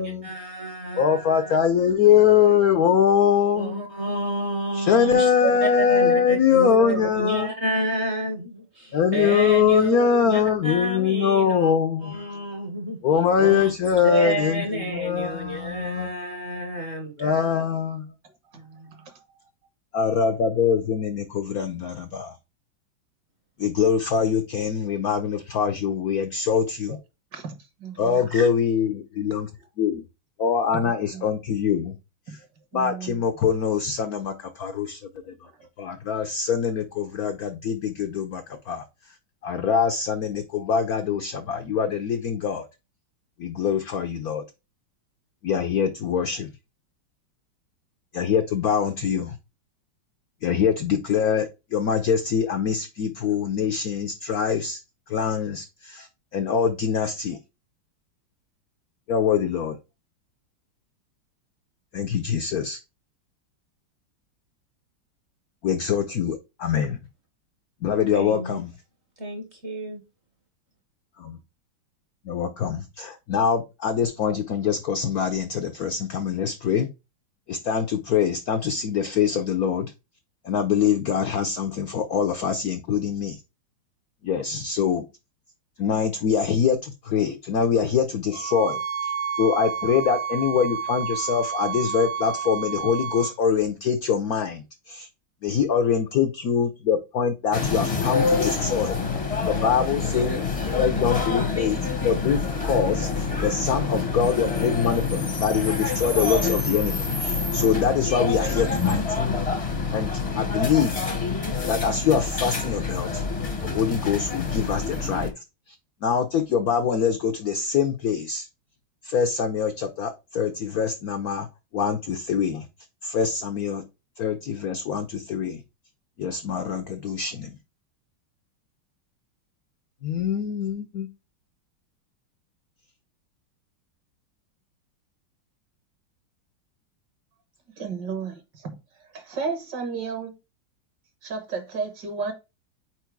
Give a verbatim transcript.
ọfatayenye wo shenenyonya enyonya mino omaye shenenyonya aragabozu nemekovrandaraba. We glorify you, King. We magnify you. We exalt you. All glory belongs to you. All honor is unto you. Makimokono sanama kaparusha bedebakapa. Rasane mekovraga dibigedo bakapa. Arasane mekovagado shaba. You are the living God. We glorify you, Lord. We are here to worship. We are here to bow unto you. We are here to declare your majesty amidst people, nations, tribes, clans, and all dynasty. You are worthy, Lord. Thank you, Jesus. We exhort you. Amen. Beloved, you are welcome. Thank you. Um, you're welcome. Now, at this point, you can just call somebody and tell the person, come and let's pray. It's time to pray. It's time to seek the face of the Lord. And I believe God has something for all of us here, including me. Yes. So tonight we are here to pray. Tonight we are here to destroy. So I pray that anywhere you find yourself at this very platform, may the Holy Ghost orientate your mind. May He orientate you to the point that you have come to destroy. The Bible says, John three eight, for this cause the Son of God was made manifest, that He will destroy the works of the enemy. So that is why we are here tonight. And I believe that as you are fastening your belt, the Holy Ghost will give us the drive. Now take your Bible and let's go to the same place. First Samuel chapter thirty, verse number one to three. First Samuel thirty, verse one to three. Yes, my rangadushinim. Mm-hmm. The Lord. First Samuel chapter thirty-one.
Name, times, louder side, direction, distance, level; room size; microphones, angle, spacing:
voice 1, 0.0-1.6 3.5-11.7 12.0-13.0 13.4-13.7 14.0-17.6 18.5-19.0 28.2-28.5 68.0-68.6 69.2-70.0, right 2 dB, 45° right, 1.0 m, -30 dB
voice 2, 0.9-3.8 4.7-7.5 8.9-12.2 13.0-16.3 17.2-18.1 19.9-22.3 23.6-27.0 28.0-29.5 29.8-30.0 30.4-31.9 32.7-35.0 35.8-38.8 39.4-42.7 43.4-44.4 45.4-46.5 48.1-49.3 50.4-54.8 55.1-56.1 56.3-57.4 59.1-59.8 61.9-62.8 65.6-67.0 67.8-68.7 71.2-71.4 72.3-76.9 77.5-79.9 80.4-83.4 84.2-85.0 85.8-89.1 89.4-95.1 95.4-99.0 99.5-100.3 100.6-101.8 102.0-103.1 103.4-109.0 109.9-110.1 110.4-110.9 111.7-113.2 113.6-115.3 116.0-118.4 119.0-121.5 121.7-122.7 123.0-123.8 124.2-125.6 126.2-127.6 130.0-131.1, left 7 dB, 75° left, 0.8 m, -23 dB
voice 3, 18.9-19.2 27.3-27.5 27.8-28.3 30.7-31.2 32.3-32.4 32.7-33.2 35.4-35.7 137.8-140.4 141.2-142.3, right 5 dB, 60° right, 1.6 m, -33 dB
sound 1, 88.3-93.3, right 7 dB, 80° right, 1.5 m, -30 dB
sound 2, 97.5-115.3, left 4 dB, 30° left, 0.6 m, -26 dB
4.6 x 4.5 x 4.6 m
omnidirectional pair, 2.3 m